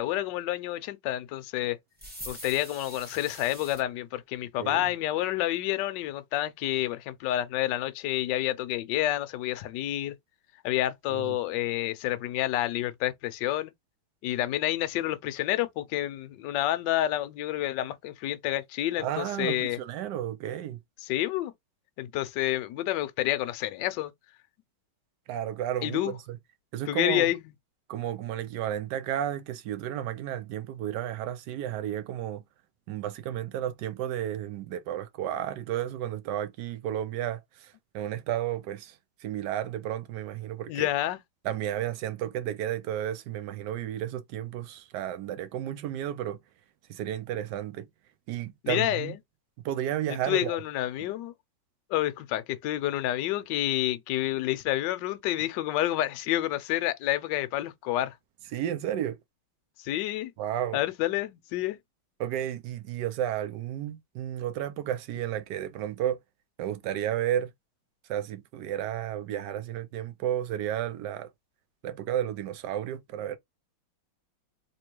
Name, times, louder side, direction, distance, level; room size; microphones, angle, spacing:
voice 1, 0.0-1.8 2.3-10.1 10.6-13.7 14.2-19.8 21.0-21.5 22.0-24.1 25.8-26.1 26.9-27.4 40.7-41.2 48.6-49.1 50.1-51.3 51.9-58.1 59.8-60.3 60.7-61.8, left 14 dB, 75° left, 1.1 m, -29 dB
sound 1, 2.0-3.8, equal, 5° right, 0.9 m, -43 dB
voice 2, 19.0-20.8 25.3-26.4 26.7-27.3 27.9-32.4 32.9-39.0 39.2-40.9 41.4-46.4 46.9-47.9 48.3-49.1 49.6-50.6 58.5-59.2 60.4-60.8 62.2-66.2 66.6-67.5 68.1-71.3 71.8-73.4, right 11 dB, 70° right, 1.1 m, -32 dB
3.4 x 3.0 x 2.9 m
omnidirectional pair, 2.3 m